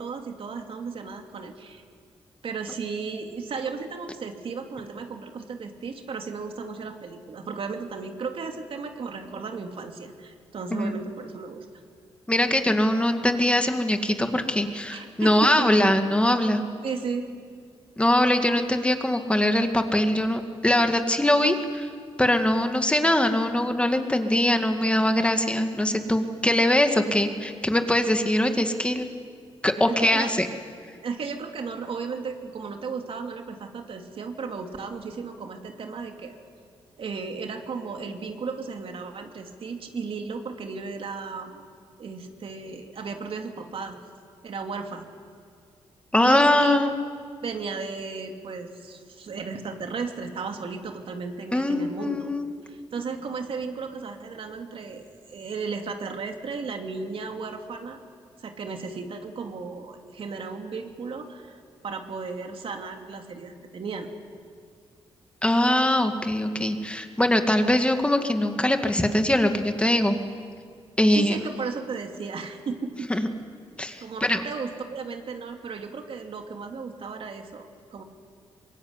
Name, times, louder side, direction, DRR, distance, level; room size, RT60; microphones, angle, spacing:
voice 1, 0.0-1.8 2.4-11.7 14.9-15.7 16.8-17.3 29.9-30.4 31.0-36.4 37.0-41.6 42.0-44.0 44.4-45.1 46.2-46.8 47.4-52.3 52.6-58.0 58.4-64.1 71.1-73.2 74.0-78.0, right 4 dB, 65° right, 4 dB, 2.7 m, -35 dB
voice 2, 12.3-16.6 18.0-21.9 22.2-29.1 29.6-30.5 46.1-47.0 51.5-52.5 65.4-70.2 71.0-71.4 73.1-73.3 73.8-74.4, left 1 dB, 10° left, 6 dB, 2.0 m, -22 dB
24.5 x 22.0 x 9.8 m, 2.1 s
cardioid pair, 85°, 10 cm